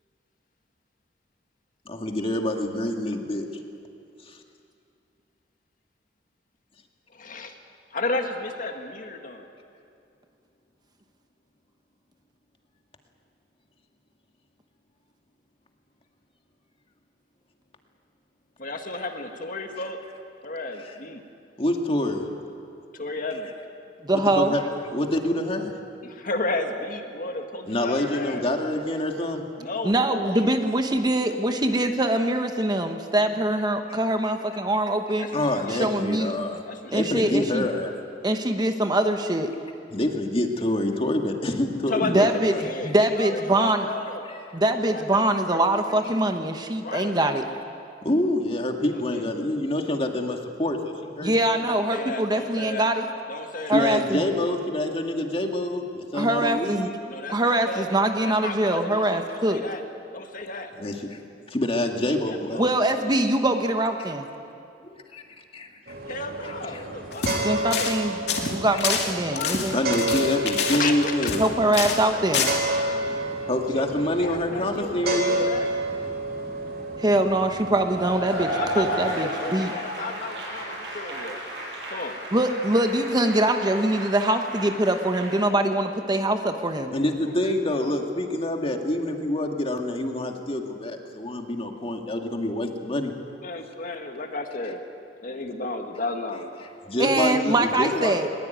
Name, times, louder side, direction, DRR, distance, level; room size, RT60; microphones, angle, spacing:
voice 1, 1.9-3.5 4.3-4.4 21.6-22.3 24.4-24.6 24.9-25.7 27.7-29.4 35.3-36.7 36.9-37.9 39.9-42.6 44.3-44.4 48.0-51.3 53.7-56.9 60.8-61.2 61.5-62.6 64.8-65.2 65.5-65.7 66.7-66.8 67.3-67.5 68.4-68.8 69.7-71.4 73.5-75.4 86.9-93.1 96.8-98.1, left 1 dB, 35° left, 3 dB, 2.1 m, -26 dB
voice 2, 7.1-7.6 7.9-9.5 18.6-20.0 20.4-21.2 22.9-23.5 26.0-28.5 29.6-30.6 35.2-36.0 36.6-37.4 41.9-44.3 44.9-45.2 45.5-45.6 45.9-46.2 46.8-47.2 48.9-49.2 51.5-52.9 53.3-53.9 57.0-59.8 60.1-60.7 62.3-62.7 66.1-67.9 69.0-69.6 70.8-71.3 71.9-73.1 73.7-75.7 78.5-81.4 81.9-82.2 87.2-87.3 93.4-94.8 95.2-96.5, left 3 dB, 50° left, 4 dB, 1.9 m, -33 dB
voice 3, 24.0-24.5 29.8-35.3 35.7-36.5 36.9-37.7 38.2-39.5 42.1-43.9 44.5-47.4 51.2-53.0 53.7-54.2 56.1-56.9 57.3-59.6 62.6-64.3 67.4-69.8 71.4-72.5 77.0-79.7 82.3-86.9 97.0-98.3, right 1 dB, 25° right, 6 dB, 1.2 m, -23 dB
sound 1, 65.9-79.1, right 2 dB, 60° right, 3.5 m, -31 dB
sound 2, 67.1-67.4 67.7-68.0 68.3-71.5 71.7-72.0 72.3-72.6, left 5 dB, 65° left, 2.6 m, -27 dB
Cheering / Applause / Crowd, 77.8-85.4, right 1 dB, 75° right, 6.6 m, -33 dB
21.0 x 21.0 x 9.3 m, 2.5 s
head